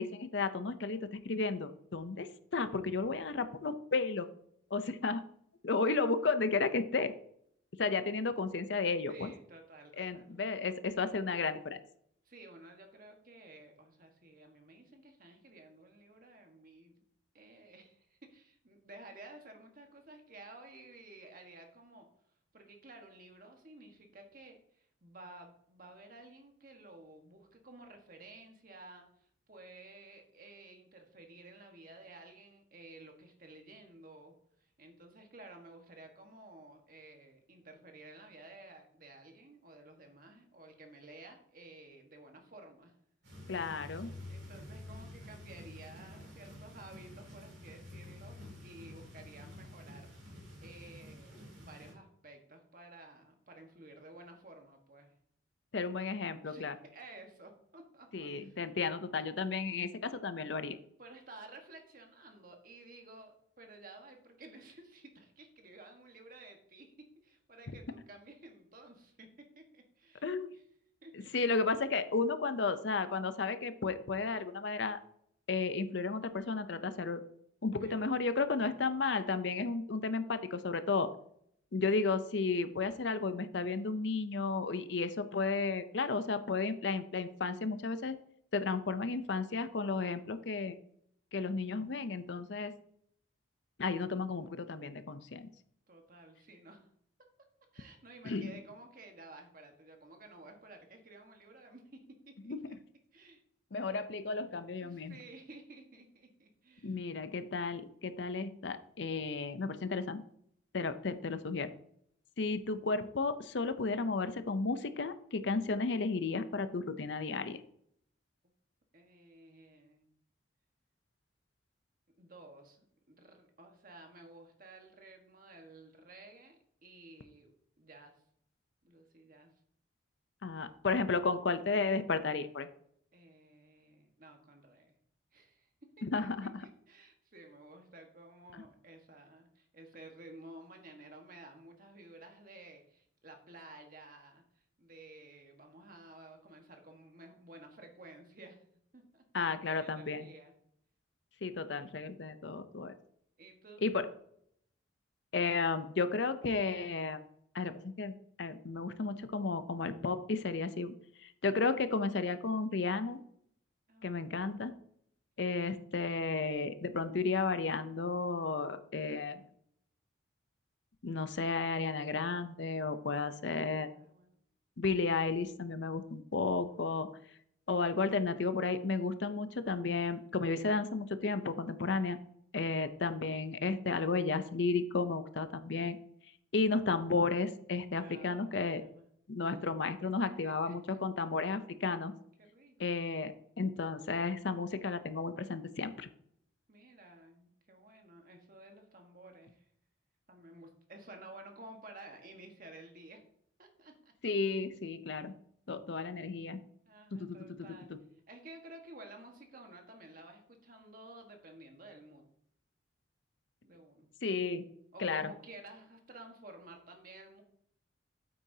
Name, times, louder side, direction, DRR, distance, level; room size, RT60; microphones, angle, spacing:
voice 1, 0.0-4.3 4.7-5.2 5.6-7.1 7.8-9.3 10.0-11.8 43.5-44.1 55.7-56.7 58.1-60.8 70.2-70.5 71.3-75.0 75.5-77.2 77.6-81.1 81.7-88.2 88.5-90.8 91.3-92.7 93.8-95.5 98.2-98.5 102.5-102.6 103.7-105.2 106.8-110.2 110.7-111.7 112.4-117.6 130.4-132.7 136.0-136.5 149.3-150.3 151.4-152.9 153.8-154.1 155.3-157.2 157.5-160.9 161.2-163.2 164.0-164.7 165.4-169.4 171.0-173.9 174.8-177.1 177.7-182.2 182.5-186.0 186.5-188.8 189.3-192.1 192.8-196.1 204.2-205.4 205.7-206.6 207.1-208.0 214.2-214.7 215.0-215.3, left 4 dB, 65° left, 11 dB, 0.6 m, -33 dB
voice 2, 9.1-10.4 12.2-16.9 17.3-22.1 22.5-34.3 34.6-42.9 43.8-55.2 56.4-58.6 61.0-70.3 70.5-70.6 71.0-71.3 77.7-78.5 86.0-86.3 94.5-94.9 95.9-96.9 97.7-102.8 103.1-103.4 104.8-107.0 118.9-120.1 122.2-128.1 128.8-129.5 133.1-134.9 135.3-144.4 144.8-148.6 148.9-150.5 153.4-153.9 163.9-164.3 173.3-174.4 176.7-177.1 181.9-182.2 188.0-189.1 190.0-190.8 192.4-193.0 196.7-199.6 200.3-203.2 203.6-204.1 206.8-207.9 208.3-212.2 213.6-214.1 214.9-217.4, right 2 dB, 45° right, 4 dB, 1.4 m, -54 dB
sound 1, 43.2-51.9, left 1 dB, 60° right, 3.5 m, -49 dB
8.6 x 8.5 x 2.8 m, 0.67 s
head